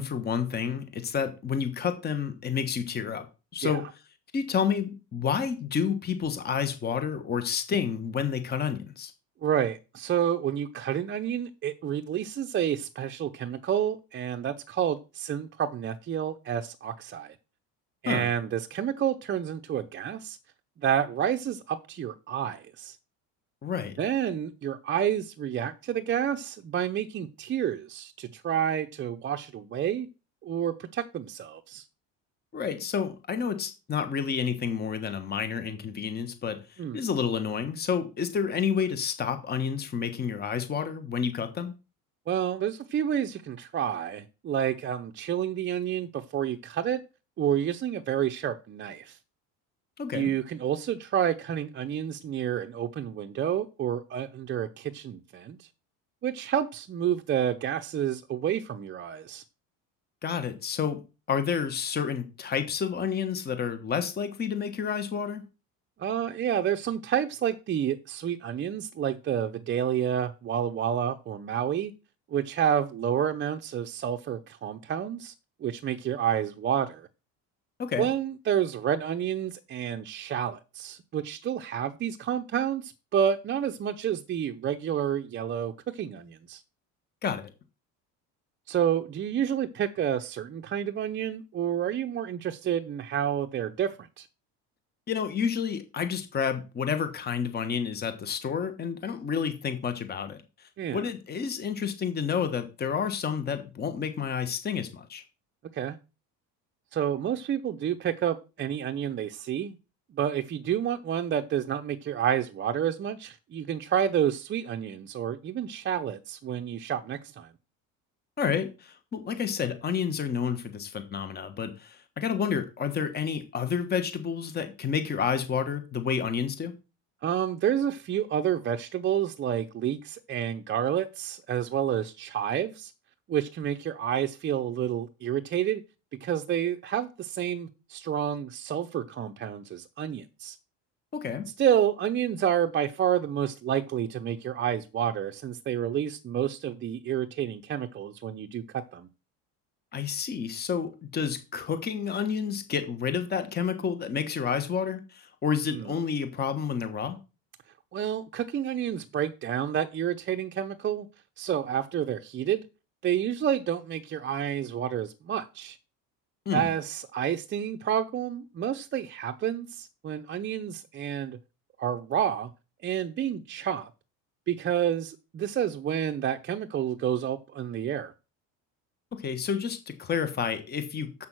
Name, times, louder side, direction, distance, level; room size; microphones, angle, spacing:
voice 1, 0.0-3.2 3.5-3.8 4.3-9.1 18.1-18.3 23.6-24.0 32.5-36.6 36.9-41.7 50.0-50.3 60.2-61.0 61.3-65.4 77.8-78.1 87.2-87.5 95.1-100.4 100.9-105.2 118.4-126.7 141.1-141.5 149.9-157.2 166.4-166.7 179.1-181.3, left 7 dB, 25° left, 1.3 m, -30 dB
voice 2, 9.4-17.4 18.0-20.4 20.8-23.0 24.0-30.1 30.4-31.8 36.8-37.0 42.3-47.0 47.4-49.2 50.1-55.7 56.2-59.4 66.0-71.9 72.3-75.3 75.6-77.1 78.0-86.6 88.7-94.3 100.8-101.1 105.7-106.0 106.9-109.8 110.2-117.5 127.2-132.9 133.3-135.8 136.2-140.6 141.6-149.1 155.7-156.0 157.9-161.1 161.4-162.7 163.0-165.8 166.5-171.4 171.8-172.5 172.8-173.9 174.5-178.1, right 9 dB, 30° right, 0.7 m, -29 dB
7.4 x 6.1 x 6.1 m
cardioid pair, 125°, 35 cm